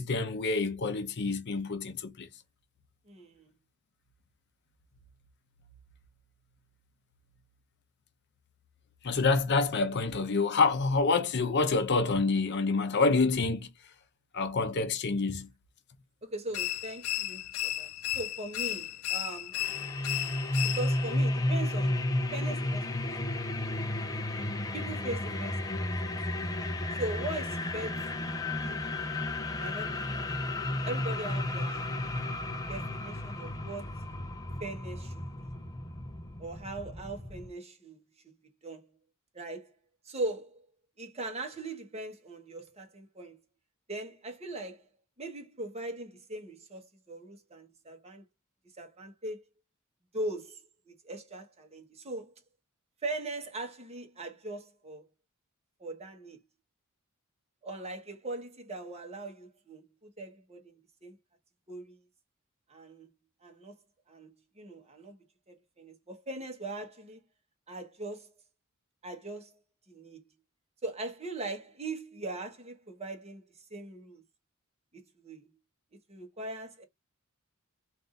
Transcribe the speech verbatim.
system where equality is being put into place. Hmm. And so that's that's my point of view. How, how what's what's your thought on the on the matter? What do you think our context changes? Okay, so thank you for that. So for me, um, because for me it depends on fairness is not fair. People face different situations. So what is fair to you might not be. Everybody have their definition of what fairness should be, or how how fairness should should be done, right? So it can actually depends on your starting point. Then I feel like maybe providing the same resources or rules can disadvantage disadvantage those with extra challenges. So fairness actually adjusts for for that need, unlike equality that will allow you to put everybody in the same categories and and not and you know and not be treated with fairness. But fairness will actually adjust adjust the need. So I feel like if we are actually providing the same rules, it will it will require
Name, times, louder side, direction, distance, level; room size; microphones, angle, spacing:
voice 1, 0.0-2.3 9.0-13.7 14.3-15.5, left 4 dB, 55° left, 0.7 m, -27 dB
voice 2, 3.1-3.5 16.2-17.9 18.1-19.5 20.7-24.1 24.7-26.2 27.0-28.8 29.6-30.5 30.8-31.9 32.7-34.0 34.6-35.5 36.4-38.0 38.6-38.9 39.3-39.7 40.0-40.6 41.0-43.4 43.9-44.8 45.2-48.2 48.8-49.4 50.1-50.6 50.9-52.3 53.0-55.0 55.8-56.4 57.6-61.2 61.7-62.0 62.7-63.1 63.4-63.7 64.1-65.2 65.5-67.2 67.7-68.3 69.0-69.6 69.9-70.2 70.8-74.2 74.9-75.5 76.1-76.8, right 2 dB, 30° right, 1.2 m, -40 dB
sound 1, 16.5-21.2, left 13 dB, 80° left, 0.4 m, -34 dB
sound 2, 19.5-37.5, left 1 dB, 15° left, 0.6 m, -33 dB
3.4 x 2.6 x 3.9 m
head